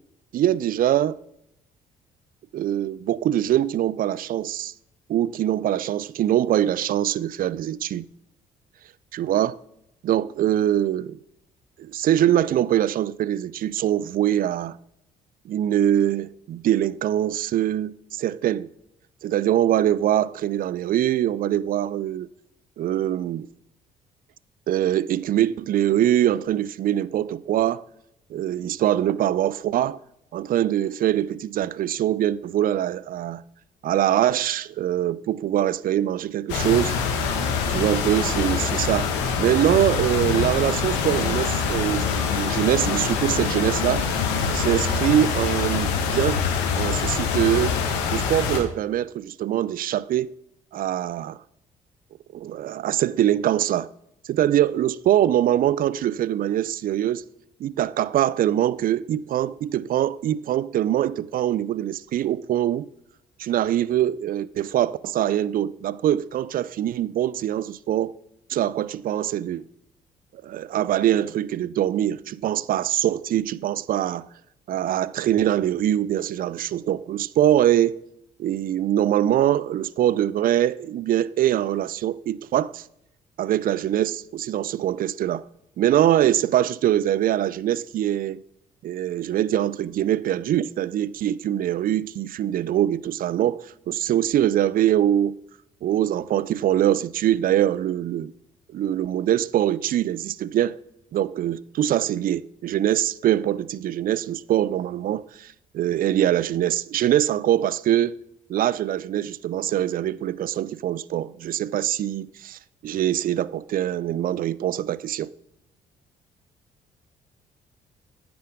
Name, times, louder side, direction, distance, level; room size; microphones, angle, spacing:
voice 1, 0.3-1.2 2.5-4.7 5.1-8.1 9.1-9.6 10.0-11.2 11.8-14.8 15.5-18.7 19.2-22.3 22.8-23.5 24.7-27.8 28.3-30.0 30.3-33.4 33.8-36.9 37.7-39.1 39.4-44.1 44.5-46.4 46.8-47.7 48.1-50.3 50.7-51.4 52.3-53.9 54.2-57.2 57.6-62.9 63.4-68.1 68.5-69.6 70.4-74.3 74.7-78.0 78.4-82.8 83.4-85.4 85.8-88.4 88.8-95.3 95.8-98.3 98.7-100.8 101.1-108.2 108.5-115.3, right 11 dB, 55° right, 0.5 m, -23 dB
sound 1, 36.5-48.6, left 6 dB, 80° left, 1.5 m, -24 dB
9.8 x 6.9 x 5.0 m
hypercardioid pair, 55°, 18 cm